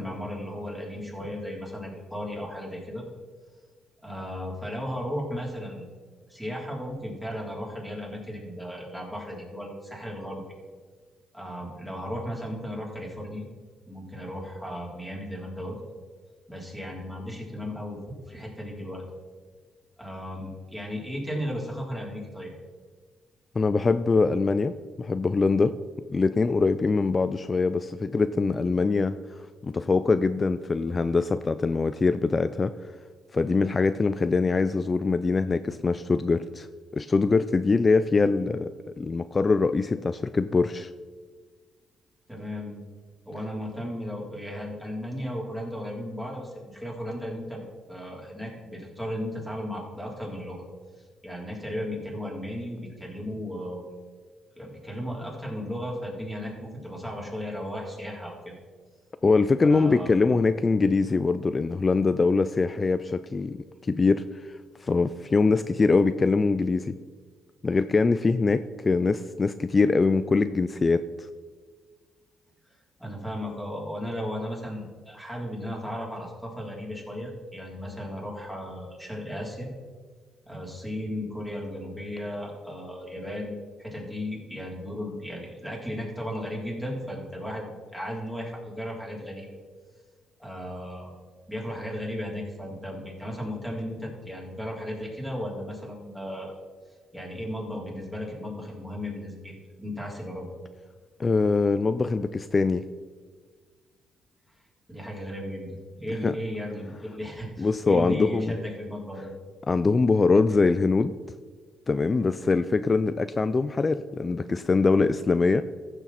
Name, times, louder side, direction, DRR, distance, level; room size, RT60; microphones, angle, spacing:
voice 1, 0.0-3.0 4.0-5.8 6.3-10.4 11.3-13.5 13.9-15.8 16.5-19.0 20.0-22.5 42.3-42.8 43.3-47.6 47.9-50.6 51.2-53.8 54.6-58.6 59.6-60.3 73.0-79.7 80.5-83.5 83.8-87.7 87.9-89.6 90.4-91.1 91.5-96.5 97.1-100.5 104.9-105.7 106.0-109.3, equal, 5° right, -3 dB, 3.5 m, -35 dB
voice 2, 23.6-25.7 26.1-32.7 33.3-36.7 36.9-38.7 39.0-40.9 59.2-67.0 67.6-71.0 101.2-102.8 106.2-106.3 107.6-108.6 109.7-111.1 111.9-115.6, left 4 dB, 30° left, 12 dB, 0.4 m, -23 dB
15.0 x 6.8 x 4.2 m, 1.5 s
cardioid pair, 90°, 0 cm